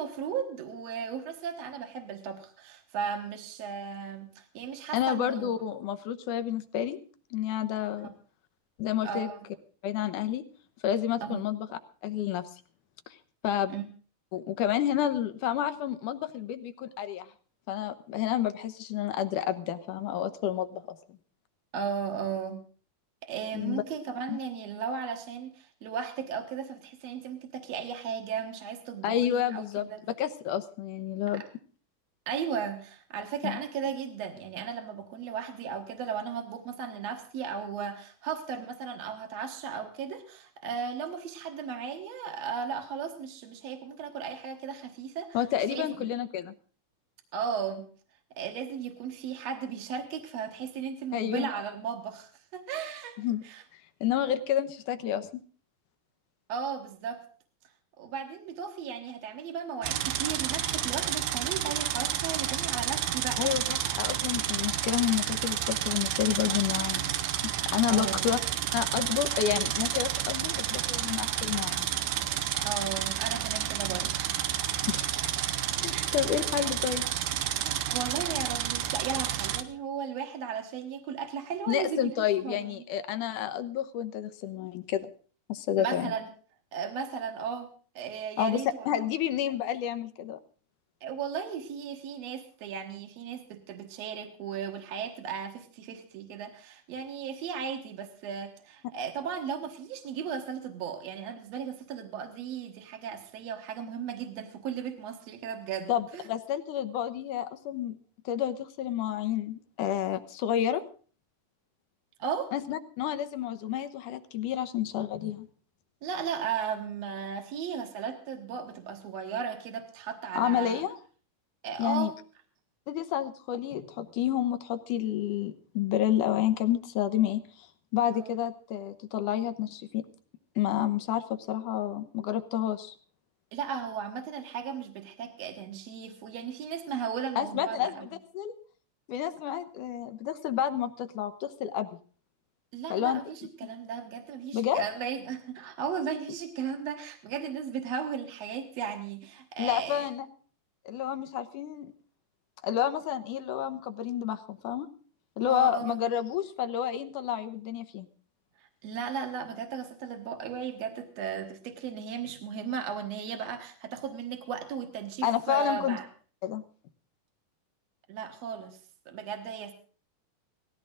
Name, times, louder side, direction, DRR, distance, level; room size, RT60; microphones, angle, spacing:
voice 1, 0.0-5.5 8.0-8.1 9.0-9.4 11.2-11.4 13.7-13.9 21.7-22.6 23.2-30.0 31.3-31.5 32.3-45.4 45.7-46.1 47.3-47.8 48.4-53.2 53.4-53.6 56.5-57.2 58.0-63.5 67.9-68.3 72.6-74.4 75.9-76.1 76.6-76.7 77.7-82.8 85.8-86.3 86.7-87.7 88.0-89.1 91.0-106.3 112.2-112.5 116.0-120.8 121.6-122.1 128.1-128.3 133.5-138.1 142.7-150.1 155.5-156.0 158.8-166.1 168.1-168.8 169.1-169.7, right 7 dB, 60° right, 4 dB, 2.3 m, -36 dB
voice 2, 4.9-7.0 7.3-8.1 8.8-9.3 9.8-10.4 10.8-12.5 13.4-13.8 14.3-17.3 17.7-21.2 23.5-23.8 24.3-24.4 29.0-31.4 33.4-33.6 45.3-46.5 51.1-51.5 53.2-53.4 54.0-55.3 63.4-67.2 67.7-68.4 68.7-71.9 74.9-75.1 75.7-77.1 81.7-85.1 85.5-86.1 88.4-90.4 105.9-108.0 108.3-110.8 112.5-115.5 120.3-121.0 121.8-122.1 122.9-127.7 127.9-130.1 130.6-132.9 137.4-138.1 138.3-138.5 139.1-142.0 142.9-143.2 144.5-144.8 149.6-150.3 150.9-151.9 152.6-154.9 155.4-158.1 165.2-166.0 166.4-166.6, left 11 dB, 80° left, 9 dB, 2.4 m, -30 dB
sound 1, 59.8-79.6, right 11 dB, 80° right, 2.4 m, -30 dB
18.5 x 15.5 x 3.8 m, 0.40 s
omnidirectional pair, 3.6 m